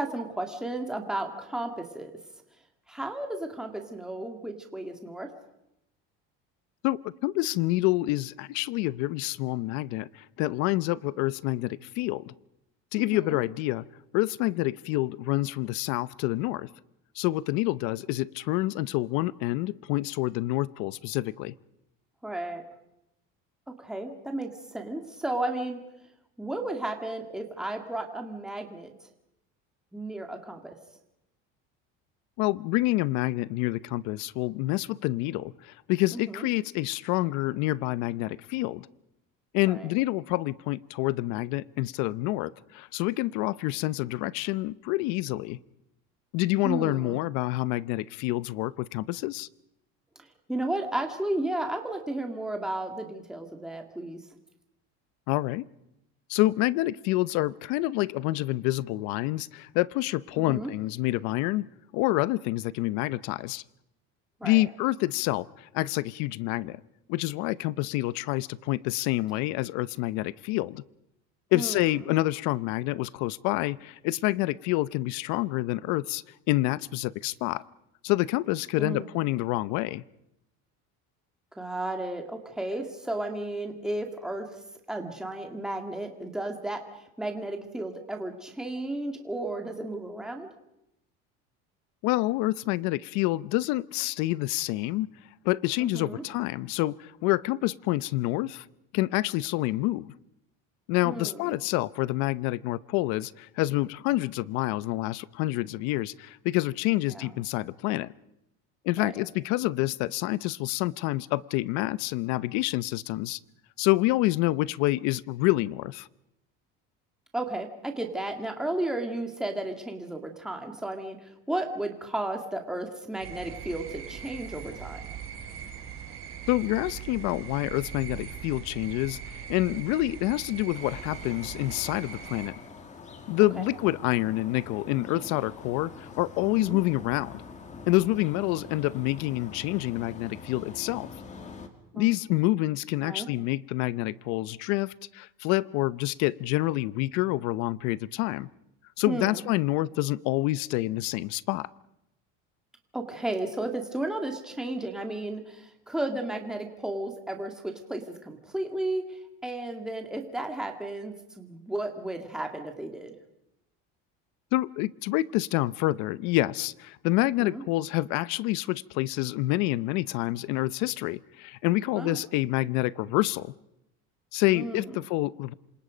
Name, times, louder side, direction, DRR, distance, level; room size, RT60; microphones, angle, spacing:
voice 1, 0.0-2.1 2.9-5.3 13.0-13.4 22.2-22.6 23.8-25.8 26.4-28.9 29.9-30.8 36.1-36.5 39.7-39.9 46.6-47.2 50.5-54.2 60.4-60.7 64.4-64.6 71.5-71.8 78.8-79.1 81.6-90.5 95.8-96.2 101.0-101.5 107.1-107.3 109.0-109.2 117.3-125.0 133.5-133.7 136.6-136.8 141.9-142.1 143.0-143.3 149.1-149.4 152.9-163.2 167.4-167.6 171.9-172.2 174.5-175.0, right 1 dB, ahead, 3 dB, 2.2 m, -33 dB
voice 2, 6.8-12.3 12.9-13.8 14.1-16.7 17.2-21.5 32.4-38.9 39.5-45.6 46.3-49.5 55.3-55.7 56.3-63.6 64.4-66.8 67.1-70.8 71.5-77.6 78.0-80.0 92.0-95.1 95.4-98.6 98.9-100.1 100.9-108.1 108.8-113.4 113.8-116.1 126.5-129.2 129.5-132.5 133.3-137.4 137.9-141.1 141.9-148.5 149.0-151.7 164.5-173.5 174.3-175.5, left 18 dB, 70° left, 19 dB, 0.8 m, -27 dB
sound 1, 123.2-132.5, right 8 dB, 45° right, 4.3 m, -41 dB
sound 2, 130.7-141.7, left 4 dB, 25° left, 2.3 m, -45 dB
28.0 x 26.0 x 5.2 m, 0.83 s
cardioid pair, 155°, 30 cm